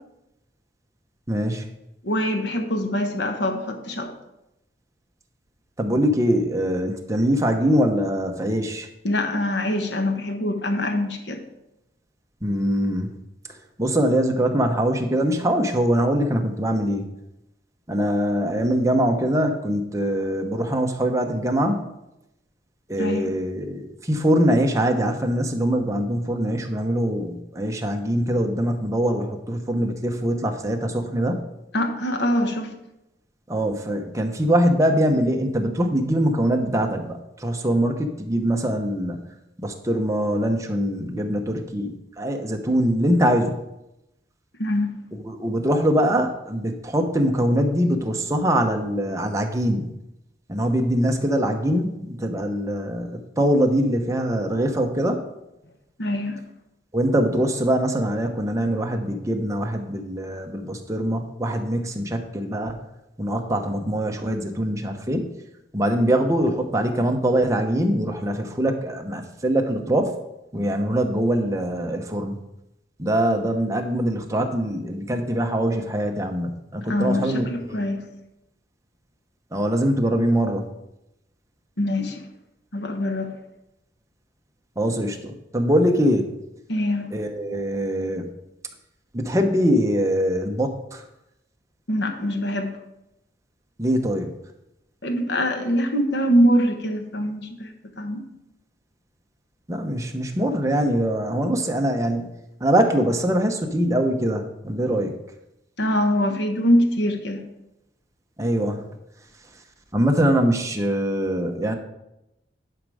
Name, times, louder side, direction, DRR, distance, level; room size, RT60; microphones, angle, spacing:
voice 1, 1.3-1.7 5.8-8.9 12.4-13.1 13.5-17.1 17.9-21.8 22.9-31.4 33.5-39.2 39.6-43.6 45.2-49.9 50.5-55.2 56.9-62.8 63.2-65.3 65.7-70.1 70.5-72.4 73.0-77.8 79.5-80.7 84.8-86.2 87.1-88.3 89.1-91.0 93.8-94.3 99.7-102.2 102.6-105.1 108.4-108.8 109.9-111.8, equal, 20° right, 4 dB, 0.9 m, -23 dB
voice 2, 2.0-4.1 9.0-11.4 23.0-23.3 31.7-32.7 44.6-45.0 56.0-56.4 76.9-78.1 81.8-82.2 82.7-83.4 86.7-87.1 91.9-92.8 95.0-98.3 105.8-107.4, equal, 80° left, 5 dB, 1.2 m, -23 dB
11.0 x 5.2 x 4.8 m, 0.89 s
head